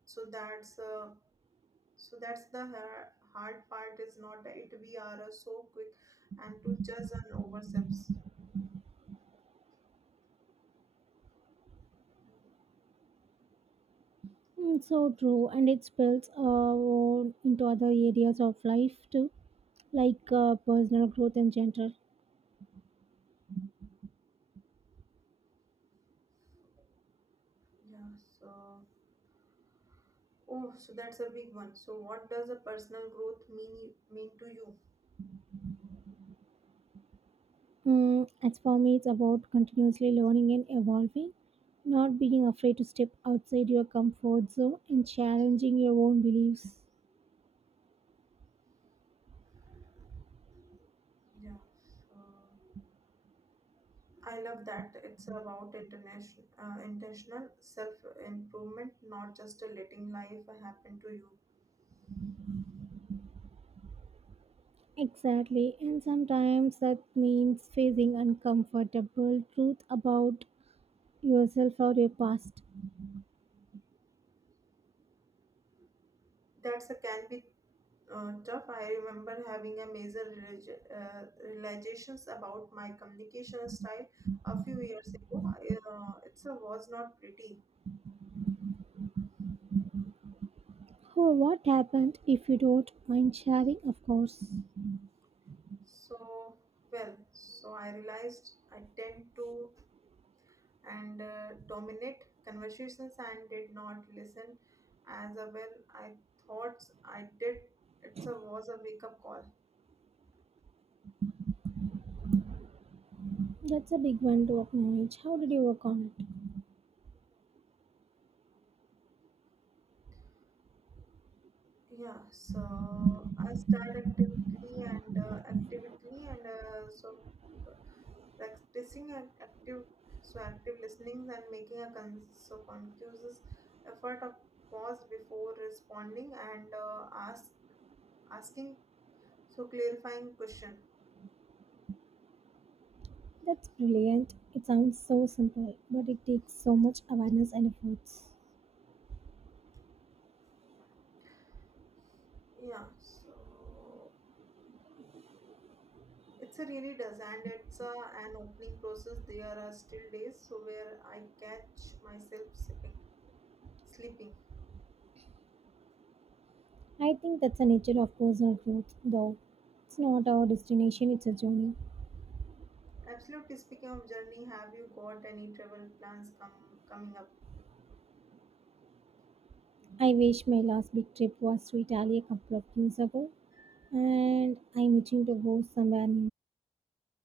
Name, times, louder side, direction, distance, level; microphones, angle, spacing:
voice 1, 0.1-1.2 2.0-8.1 26.5-26.7 27.8-28.9 30.5-34.8 45.0-45.1 45.4-45.5 49.7-50.1 50.5-50.9 51.3-52.8 54.1-61.4 75.8-75.9 76.6-77.5 78.1-87.6 95.9-96.7 96.9-99.8 100.5-100.6 100.8-104.8 105.0-106.2 106.5-107.7 108.0-109.5 121.9-127.3 127.7-128.0 128.4-129.9 130.2-134.4 134.7-137.5 138.3-138.8 139.6-140.8 151.2-151.4 152.5-154.1 156.4-162.9 163.9-164.3 173.0-177.3 183.5-183.9, right 2 dB, 25° right, 3.3 m, -45 dB
voice 2, 6.7-7.1 7.5-8.8 9.1-9.2 14.2-14.3 14.6-19.3 19.9-21.9 23.5-23.7 35.2-36.1 37.8-41.3 41.8-46.7 55.3-55.4 62.1-63.3 65.0-70.4 71.2-73.2 84.3-84.6 85.3-85.5 87.9-90.3 91.0-95.1 95.5-95.6 108.2-108.3 111.2-112.7 113.2-116.6 122.5-125.7 128.1-128.3 143.4-148.3 155.0-155.6 165.2-165.3 167.0-169.4 169.9-171.7 179.9-183.3 183.9-186.3, right 6 dB, 55° right, 0.6 m, -29 dB
wide cardioid pair, 130°, 12 cm